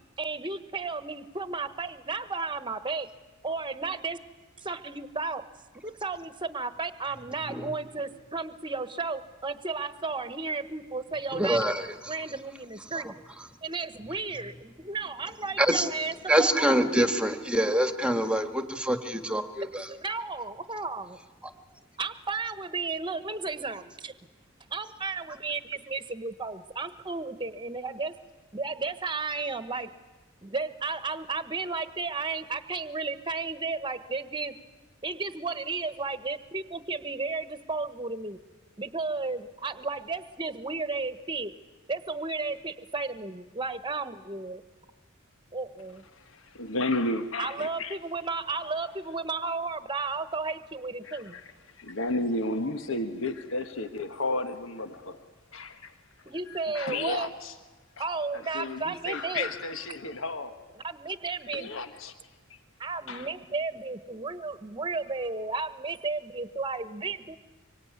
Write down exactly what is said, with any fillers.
and you tell me to my face, not behind my back, or not that's something you thought. You told me to my face, I'm not going to come to your show until I start hearing people say your name randomly in the street. And that's weird. No, I'm right. That's, that's kind of different. Yeah, that's kind of like, what the fuck are you talking about? No, oh, I'm fine with being, look, let me tell you something. I'm fine with being dismissive with folks. I'm cool with that. And that's, that, that's how I am. Like, that, I, I, I've been like that. I ain't, I can't really change that. Like, that's just, it's just what it is. Like, that people can be very disposable to me. Because, I, like, that's just weird ass shit. That's a weird ass shit to say to me. Like, I'm good. Uh-uh. Vanity. I love people with my I love people with my whole heart, but I also hate you with it too. Vanity, when you say bitch, that shit hit hard as a motherfucker. You said bitch. What? Oh, I, I, I admit that. Bitch, that shit hit hard. I admit that bitch. I admit that bitch real, real bad. I admit that bitch like bitch.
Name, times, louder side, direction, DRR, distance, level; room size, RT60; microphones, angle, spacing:
voice 1, 0.2-3.1 3.4-4.2 4.6-5.4 5.8-11.6 12.1-13.2 13.6-16.9 19.6-21.2 22.0-24.1 24.7-28.1 28.5-29.9 30.4-34.5 35.0-38.4 38.8-41.5 41.9-44.6 45.5-46.0 47.4-51.4 56.2-57.3 58.0-59.5 60.8-61.7 62.8-67.4, right 4 dB, 25° right, 11 dB, 1.3 m, -33 dB
voice 2, 11.3-12.1 15.6-15.9 16.3-19.9, right 1 dB, 5° right, 7 dB, 1.7 m, -25 dB
voice 3, 46.1-48.0 48.6-48.7 51.0-55.2 55.5-55.9 56.5-57.5 58.3-60.6 61.5-62.1 63.1-63.3, left 2 dB, 70° left, 8 dB, 1.4 m, -33 dB
25.0 x 24.0 x 9.7 m, 1.2 s
head